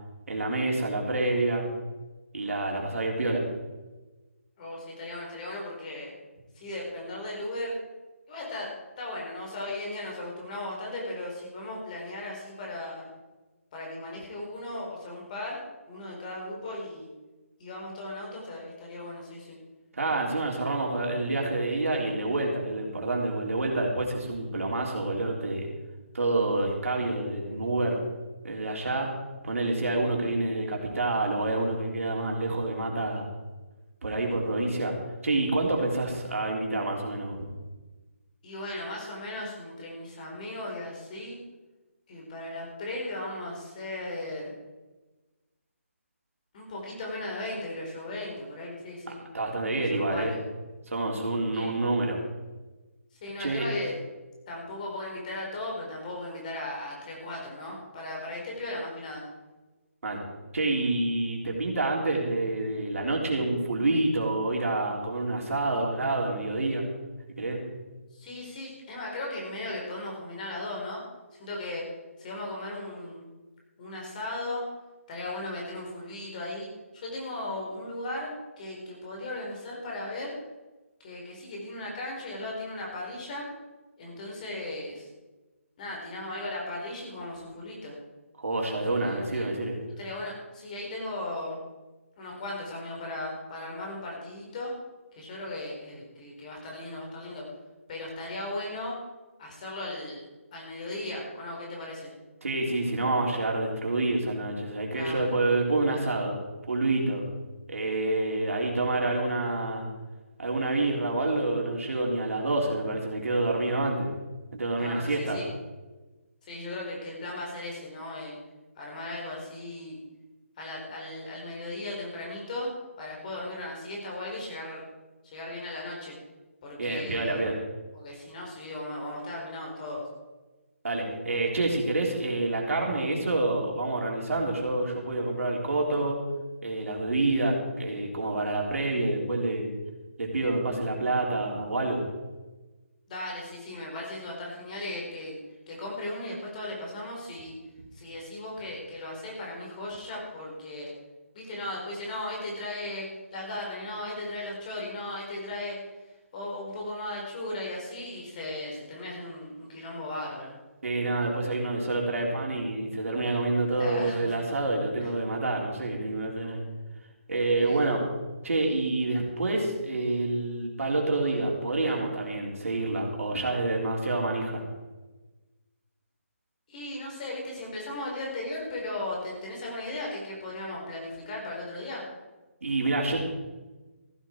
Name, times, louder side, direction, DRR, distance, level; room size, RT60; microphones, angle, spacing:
voice 1, 0.3-1.6 2.3-3.4 20.0-25.7 26.1-28.0 28.4-29.1 29.4-33.3 34.0-34.9 35.2-37.4 49.3-50.3 50.9-52.2 53.4-53.7 60.0-60.2 60.5-66.9 67.4-67.6 88.4-89.8 102.4-106.4 106.6-107.2 107.7-109.8 110.4-114.1 114.5-115.4 126.8-127.6 130.8-136.2 136.6-139.7 140.2-142.0 160.8-166.6 167.3-168.0 168.4-174.6 182.6-183.2, right 2 dB, 75° right, 0 dB, 3.7 m, -28 dB
voice 2, 4.6-6.1 6.5-7.7 8.3-13.1 13.7-17.1 17.6-19.6 38.4-41.4 42.1-44.5 46.5-49.2 49.6-50.4 51.5-51.8 53.2-53.9 54.5-59.2 65.5-66.1 68.1-71.0 71.3-71.8 72.2-73.2 73.8-74.7 75.1-76.7 76.9-80.3 81.0-83.5 84.0-85.1 85.8-88.0 89.0-89.5 90.0-91.6 92.2-94.7 95.2-97.4 97.9-99.0 99.4-100.2 100.5-102.1 104.9-105.3 114.8-115.5 116.4-118.4 118.8-120.0 120.6-122.7 123.0-124.8 125.2-126.1 126.6-127.4 127.9-130.0 143.1-145.4 145.7-147.5 147.9-150.9 151.3-155.8 156.3-160.5 163.8-164.3 167.6-167.8 176.7-182.1, left 1 dB, 35° left, -2 dB, 4.5 m, -37 dB
14.5 x 12.5 x 4.7 m, 1.2 s
figure-of-eight pair, 160°, 8 cm